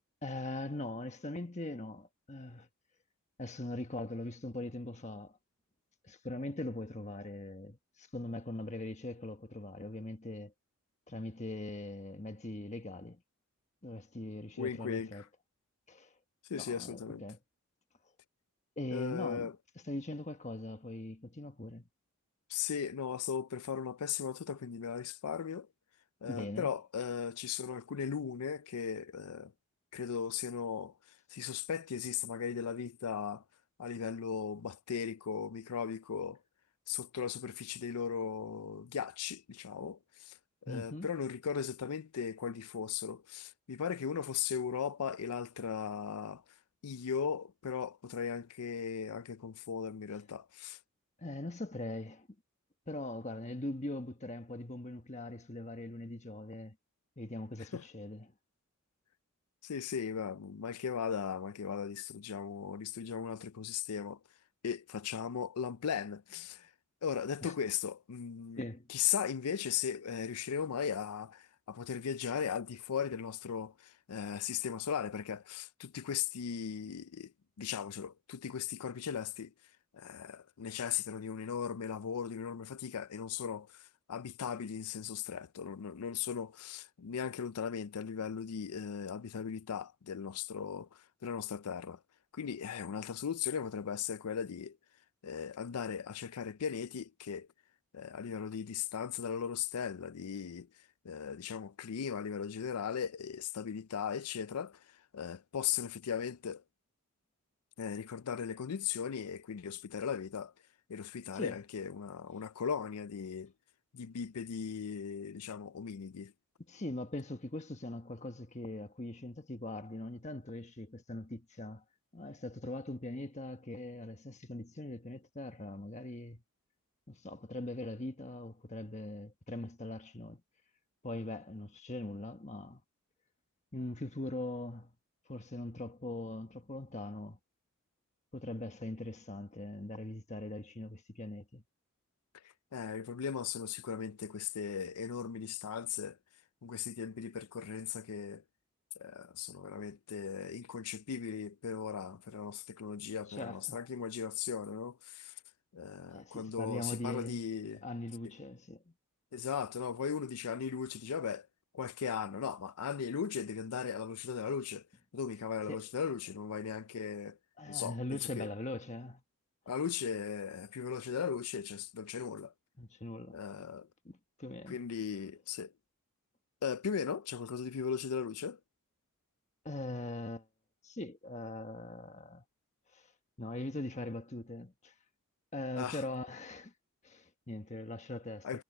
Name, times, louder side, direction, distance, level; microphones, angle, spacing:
voice 1, 0.2-2.7 3.4-5.4 6.0-10.5 11.1-13.2 13.8-15.2 15.9-16.2 16.5-17.4 18.8-19.5 19.8-21.9 26.3-26.7 40.7-41.1 51.2-52.3 52.9-56.7 57.2-58.3 67.4-67.5 68.6-68.9 111.3-111.6 116.7-121.8 122.1-126.4 127.1-130.4 131.0-132.8 133.7-134.9 135.3-137.4 138.3-141.6 153.3-153.9 156.1-157.4 157.8-158.9 165.7-165.8 167.6-169.2 172.8-173.6 174.0-174.8 179.6-180.5 180.8-182.4 182.9-183.1 183.4-184.9 185.5-186.7 187.0-188.6, left 2 dB, 30° left, 1.2 m, -41 dB
voice 2, 14.6-15.2 16.5-17.2 18.9-19.5 22.5-25.7 26.2-29.5 29.9-30.9 31.3-33.4 33.8-36.4 36.9-40.4 40.6-46.4 46.8-50.8 57.7-57.8 59.6-64.2 64.6-66.7 67.0-68.6 68.9-79.5 79.9-92.0 92.3-94.8 95.2-97.5 97.9-100.7 101.0-106.6 107.8-110.5 110.9-113.5 113.9-116.3 142.7-146.2 146.6-148.4 149.0-155.3 155.7-157.8 158.2-158.3 159.3-161.5 161.7-164.8 165.1-167.4 167.7-168.5 169.7-172.5 173.3-173.9 174.7-175.7 176.6-178.6 185.8-186.0 188.4-188.6, left 7 dB, 90° left, 0.5 m, -37 dB
head